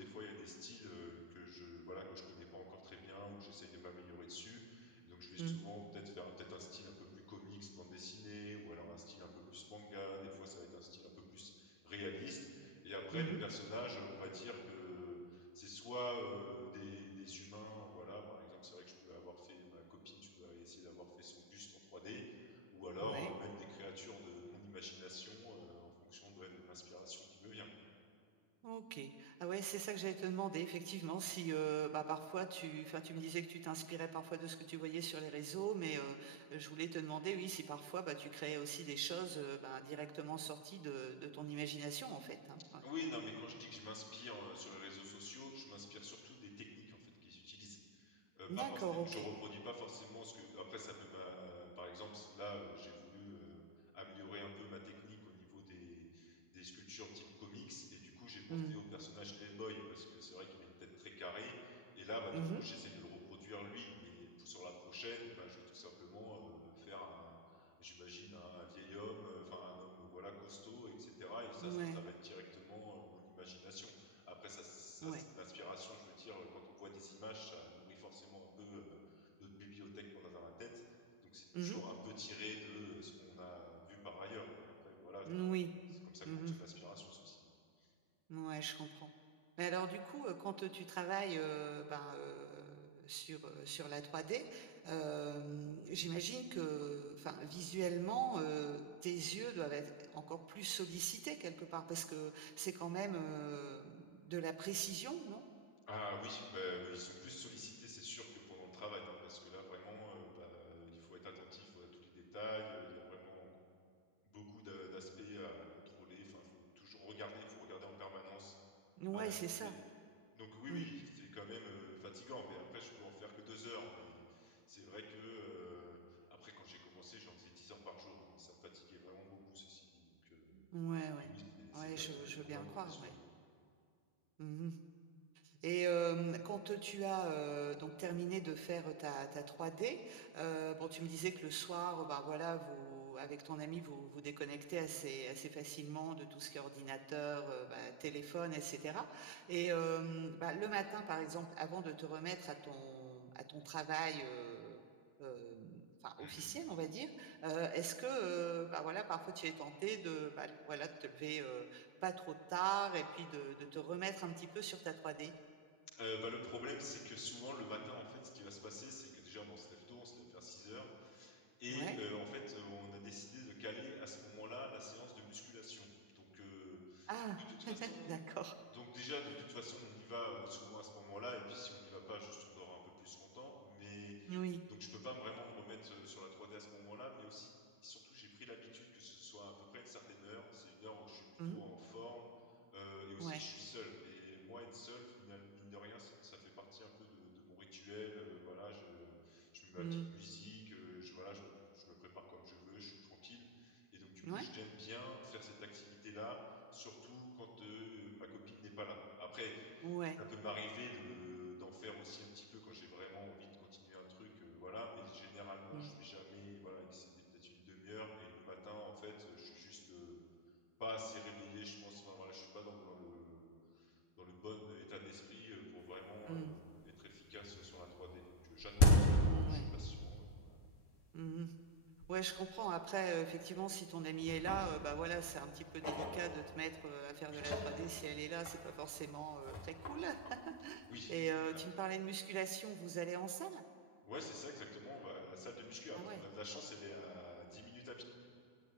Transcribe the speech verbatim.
Des fois, il y a des styles, heu, que je voilà, que je connais pas encore très bien ou que j'essaye de m'améliorer dessus. Donc je vais Mmh. souvent peut-être faire peut-être un style un peu plus comics, bande dessinée ou alors un style un peu plus manga. Des fois, ça va être un style un peu plus réaliste et après les Mmh mh. personnages, on va dire que c'est soit, heu, des des humains, voilà, par exemple, c'est vrai que je peux avoir fait ma copine, je peux essayer d'avoir fait son buste en trois D ou alors, Ouais. heu, même des créatures de mon imagination, heu, en fonction de, ouais, de l'inspiration qui me vient, quoi. OK. Ah ouais, c'est ça que j'allais te demander effectivement si, heu, bah, parfois tu enfin, tu me disais que tu t'inspirais parfois de ce que tu voyais sur les réseaux, mais, heu, je voulais te demander, oui, si parfois, bah, tu créais aussi des choses, heu, bah, directement sorties de de ton imagination, en fait, hein? Ouais. Oui, non, mais quand je dis que je m'inspire, heu, sur les réseaux sociaux, je m'inspire surtout des techniques, en fait, qu'ils utilisent. Heu, pas D'accord, forcém je OK. reproduis pas forcément ce que après ça peut m'a par exemple, s là, heu, j'ai voulu, heu, améliorer un peu ma technique au niveau des des sculptures type comics et du coup, j'ai Mmh. pensé au personnage Hellboy parce que c'est vrai qu'il a une tête très carrée et là, bah, du Mmh coup, mh. j'essaye de le reproduire lui, mais pour sur la prochaine, bah, je vais tout simplement, heu, faire un j'imagine un un vieil homme, heu, enfin un homme, voilà, costaud et cetera et ça ça ça Mouais. va être directement, heu, mon imagination. Après ça ça Ouais. c'est l'inspiration, je veux dire, heu, quand on voit des images, ça nourrit forcément un peu, heu, notre bibliothèque qu'on a dans la tête. Donc c'est Mmh mh. toujours un peu tiré de, heu, ce qu'on a vu par ailleurs. Donc après voilà, Moui. c'est comme ça que Mmh mh. fonctionne l'inspiration, ceci dit. Mouais, je comprends. Mais alors du coup, heu, quand, heu, tu travailles, heu, ben, heu, sur, heu, sur la trois D, hem, j'imagine que enfin visuellement, heu, tes yeux doivent être encore plus sollicités quelque part parce que c'est quand même, hem, de la précision, non? Ah oui, bah, oui, ils sont plus sollicités, c'est sûr que pendant le travail, hein, parce que là vraiment, heu, bah, heu, il faut être attentif à tous les détails, heu, il y a vraiment beaucoup de d'aspects à contrôler, enfin, faut toujours regarder, faut regarder en permanence, Ouais, c'est ça. analyser. Donc oui, Mmh. oui, c'est quand même, heu, fatigant, mais après je peux en faire que deux heures, mais c'est vrai que, heu, après quand j'ai commencé, j'en faisais dix heures par jour, hein, mais ça me fatiguait vraiment beaucoup ceci dit, donc heu, Ouais, oui, ouais. oui, c'est c'est Ouais, quand même je je veux bien demandant, bien croire, sûr. ouais. Mmh mh. Et hem, quand, heu, tu as, heu, donc terminé de faire ta ta trois D, heu, bon, tu me disais que le soir, bah, voilà, vous avec ton ami, vous vous déconnectez assez assez facilement de tout ce qui est ordinateur, heu, bah, téléphone et cetera. Et hem, bah, le matin, par exemple, avant de te remettre à ton à ton travail, heu, hem, enfin Mmh mh. officiel, on va dire, heu, est-ce que, heu, bah, voilà, parfois tu es tenté de, bah, voilà, de te lever, heu, pas trop tard et puis de de te remettre un petit peu sur ta trois D? Heu, bah, le problème, c'est que souvent le matin, en fait, ce qui va se passer, c'est que déjà, bon, on se lève tôt, on se lève vers six heures et Ouais. heu, en fait, heu, on a décidé de caler à ce moment-là la séance de musculation. Donc heu, Ah! de toute façon D'accord. donc déjà, de toute façon, on y va, heu, souvent à ce moment-là et puis si on n'y va pas, juste on dort un peu plus longtemps. Mais Oui. donc je peux pas vraiment me remettre, heu, sur la trois D à ce moment-là, mais aussi, surtout, j'ai pris l'habitude que ce soit à peu près une certaine heure. C'est une heure où je suis Mmh mh. plutôt en forme, heu et aussi Ouais. je suis seul et moi être seul, final mine de rien, ç ça fait partie un peu de de mon rituel, heu, voilà, je je mets ma Mmh. petite musique, heu, je voilà, je me je me prépare comme je veux, je suis tranquille et donc du coup, Ouais. j'aime bien faire cette activité-là, surtout quand, heu, ma copine n'est pas là. Après, Ouais. ça peut m'arriver de d'en faire aussi un petit peu quand j'ai vraiment envie de continuer un truc, heu, voilà, mais généralement, Mmh. je vais jamais, voilà, excéder peut-être une demi heure et le matin, en fait, heu, je suis juste, heu, pas assez réveillé, je pense. Enfin, voilà, je suis pas dans dans le dans le bon état d'esprit, heu, pour vraiment, Mmh. heu, être efficace, sur la trois D. Donc heu, j'attends tranquillement, je suis Ouais. patient et voilà. Mmh mh. Ouais, je comprends. Après, heu, effectivement, si ton amie est là, heu, bah, voilà, c'est un petit peu délicat de te mettre, heu, à faire de la trois D si elle est là, c'est pas forcément, heu, très cool. Oui, Et c'est heu, tu clair. me parlais de musculation, vous allez en salle? Ouais, c'est ça exactement, on va à la salle de muscu. Ah Après, on ouais. a de la chance, elle est à dix minutes à pied.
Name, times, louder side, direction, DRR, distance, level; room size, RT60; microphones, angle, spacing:
voice 1, 0.0-27.7 42.8-80.8 81.2-85.3 86.1-87.5 87.8-87.9 105.9-113.5 114.3-118.6 119.1-119.3 119.6-119.7 120.3-130.7 131.2-132.1 132.4-133.3 156.2-156.5 165.9-175.9 176.2-177.2 177.5-178.1 178.7-184.4 184.7-187.5 187.8-209.9 210.3-220.2 220.8-230.6 237.3-237.5 240.9-241.2 241.5-241.7 244.0-248.0, left 1 dB, 65° left, -2 dB, 5.2 m, -50 dB
voice 2, 23.0-23.3 28.6-42.8 48.5-49.3 58.5-58.8 62.3-62.6 71.6-72.0 75.0-75.2 81.5-81.8 85.3-85.7 86.3-86.6 88.3-89.1 89.6-105.5 119.0-119.7 120.7-120.9 130.5-131.3 131.7-133.2 134.4-134.8 135.4-154.8 155.2-165.3 171.7-172.0 177.1-178.5 184.3-184.6 191.4-191.6 193.2-193.4 199.8-200.1 204.2-204.5 209.8-210.2 215.7-215.9 226.3-226.6 229.2-229.7 231.1-231.5 232.1-243.6 246.0-246.2, right 9 dB, 80° right, 8 dB, 2.5 m, -42 dB
sound 1, 226.0-226.1 226.5-227.1 227.3-230.2 230.5-230.6 231.4-231.5 232.0-232.1 232.4-232.6 233.3-233.8 234.2-236.8 237.3-241.2, equal, 80° left, 4.9 m, -37 dB
27.0 x 18.5 x 9.5 m, 2.3 s
omnidirectional pair, 3.7 m